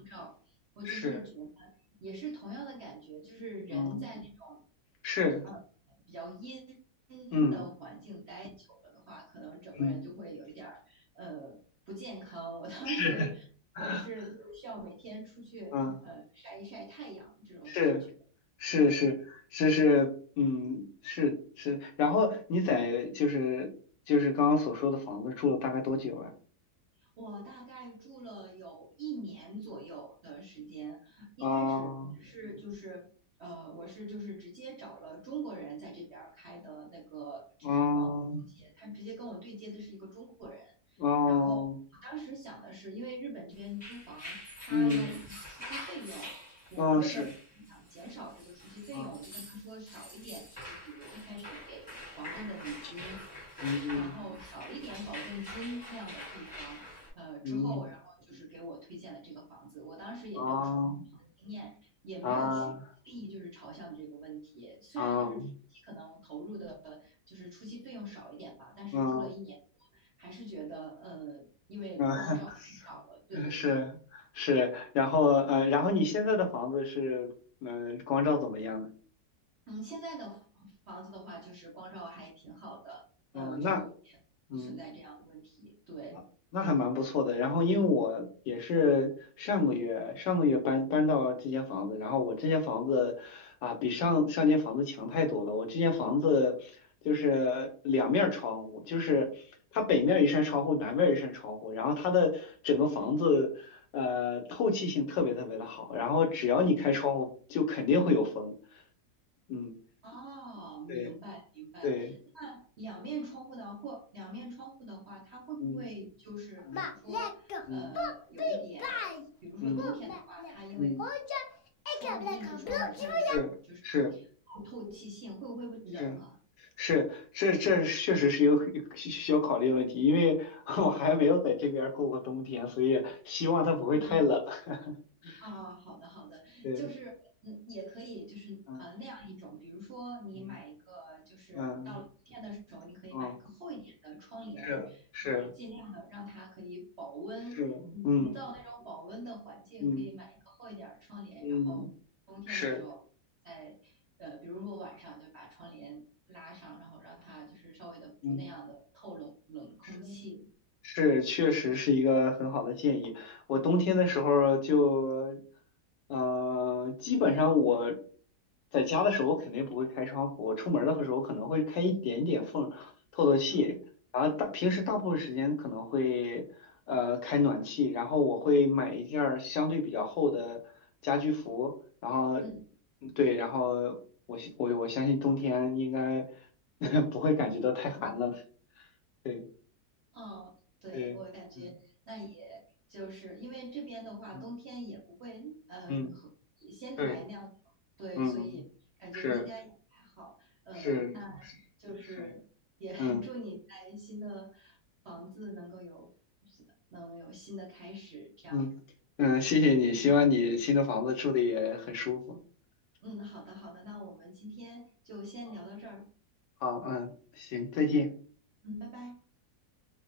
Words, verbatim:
我就是觉是，得也是同样的感觉，就是人在嗯，那种是，比较阴的嗯，环境待久了的话，可能整个人嗯，就会有一点儿呃不健康。我当时是，也是就是需要每天出去嗯。呃晒一晒太阳这种感觉。是是是是是，嗯，是是。然后你在就是就是刚刚所说的房子住了大概多久啊？我大概住了有一年左右的时间。一开始啊，是就是呃，我是就是直接找了中国人在这边儿开的那个这种房屋中啊，介，他直接跟我对接的是一个中国人。然后我啊，当时想的是，因为日本这边租房他要一嗯，些初期费用，我啊，为了是，想减少这个初期费用，我啊，就跟他说少一点，就是比如一开始给房东的礼金，然嗯后少一点保证金那样的地方。呃，之后然后嗯，就是给我推荐了这个房子。我当时也没有什么买啊，房的经验，也没有去啊，注意就是朝向这个问题。虽然就是初啊，期可能投入的就是初期费用少一点吧，但是住了一嗯年多，还是觉得呃，因为光照太少了。对对对。是是。然后呃，然后你现在的房子是嗯、呃光照怎么样呢？嗯，现在的房房子的话，就是光照还挺好的，呃，嗯，那就也不存在嗯。这样的问题。对。那还蛮不错的。然后因为我也是上个月上个月搬搬到这间房子，然后我这间房子啊比上上间房子强太多了。我这间房子就是两面儿窗户，就是它北面儿一扇窗户，南面儿一扇窗户，然后它的整个房子呃透气性特别特别的好，然后只要你开窗户就肯定会有风。嗯，哦，明对白明白。对，那两面窗户的或两面窗户的话，它会不嗯会就是比如说嗯呃有一点，比如说冬嗯天的话，它因为嗯，窗一直说的是是就是是透透气性，会不会冷是。啊？是，这这确实是有有需要考虑的问题，因为我还没有在这边儿过过冬天，所以希望它不会太冷。啊，好的好的。就对，是嗯，也可以就是呃嗯那样一种，比如说你买一个，就是到了嗯冬天的时候，你可以买一个嗯，厚一点的窗帘，是就是是尽量的让它可以保温，是，嗯营造嗯那种保温的环境，可以嗯买一个厚一点儿的窗帘，然后嗯，冬天的时是候在呃，比如说晚上就把窗帘拉上，然后让它就是稍微的那嗯。样的透冷冷空气。是，确实是一个很好的建议。我冬天的时候就，呃，基本上我在家的时候肯定不会开窗户，我出门的时候可能会开一点点缝透透气，然后大平时大部分时间可能会呃开暖气，然后我会买一件儿相对比较厚的家居服，然后嗯。嗯对，然后我我我相信冬天应该不会感觉到太寒冷。对嗯，对，对，我感觉嗯那也就是因为这边的话，冬嗯天也不会呃嗯，和仙台对，那样冷。对，所以嗯，感觉应该是也还好。呃，是那就是是，也祝嗯你在新的房子能够有能有新的开始，这样。嗯嗯，谢谢你，希望你新的房子住的也很舒服。嗯，好的好的，那我们今天就先聊到这儿。好，嗯，行，再见。嗯，拜拜。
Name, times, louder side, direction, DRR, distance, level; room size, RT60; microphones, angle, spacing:
voice 1, 0.0-1.7 2.0-4.6 5.4-5.6 6.1-6.8 7.1-13.4 13.8-17.9 18.7-19.0 27.2-33.1 33.4-38.1 38.4-41.6 41.9-51.9 52.2-53.2 53.9-60.8 61.1-62.7 63.0-73.8 79.7-83.0 83.3-84.2 84.5-86.2 110.0-119.2 119.4-121.0 121.3-121.6 121.9-123.8 124.1-124.2 124.5-126.4 133.9-134.2 135.4-137.1 137.4-147.6 147.9-151.9 152.3-153.0 153.4-160.4 163.8-163.9 173.4-173.6 182.4-182.6 190.1-190.5 190.8-192.6 192.9-196.3 196.6-197.5 198.0-198.6 199.0-201.5 201.8-202.4 202.8-204.8 205.0-206.1 206.4-208.7 213.0-216.1 218.6-219.2, right 1 dB, 65° right, -3 dB, 0.6 m, -44 dB
voice 2, 0.9-1.2 3.7-4.0 5.0-5.5 7.3-7.6 9.7-10.0 12.9-13.3 13.8-14.1 15.7-15.9 17.7-18.0 18.6-20.1 20.4-23.7 24.1-26.3 31.4-32.1 37.6-38.4 41.0-41.7 44.7-45.1 46.8-47.3 48.9-49.1 53.6-54.1 57.4-57.8 60.4-61.0 62.2-62.8 65.0-65.4 68.9-69.3 72.0-72.4 73.3-73.9 74.1-77.3 77.6-78.9 83.3-83.8 84.5-84.8 86.5-89.1 89.4-96.7 97.0-99.4 99.7-108.5 109.5-109.7 110.9-111.1 111.8-112.1 115.6-115.8 116.7-116.8 117.7-117.9 119.6-119.9 120.8-121.0 123.3-123.5 123.8-124.1 126.0-126.1 126.8-134.9 135.2-135.4 136.6-136.9 138.7-138.8 141.5-141.9 143.1-143.3 144.6-144.9 145.1-145.5 147.6-147.8 148.0-148.3 149.8-150.1 151.4-151.9 152.5-152.8 158.2-158.4 160.0-160.1 160.8-165.4 166.1-168.0 168.7-173.7 174.1-176.4 176.9-180.6 181.0-181.7 182.0-182.4 183.0-184.0 184.3-186.2 186.8-188.4 189.2-189.4 190.9-191.2 191.6-191.7 195.9-196.1 197.0-197.2 198.2-198.5 199.1-199.5 200.8-201.1 202.2-202.3 203.0-203.2 208.5-208.7 209.2-212.4 216.6-217.1 217.4-218.1, left 4 dB, 90° left, 5 dB, 1.2 m, -28 dB
sound 1, 43.7-57.1, left 1 dB, 5° left, 0.8 m, -46 dB
Singing, 116.7-117.6 117.9-119.2 119.8-121.5 121.9-123.4, left 3 dB, 70° left, 0.9 m, -34 dB
2.8 x 2.0 x 2.5 m, 0.43 s
omnidirectional pair, 1.8 m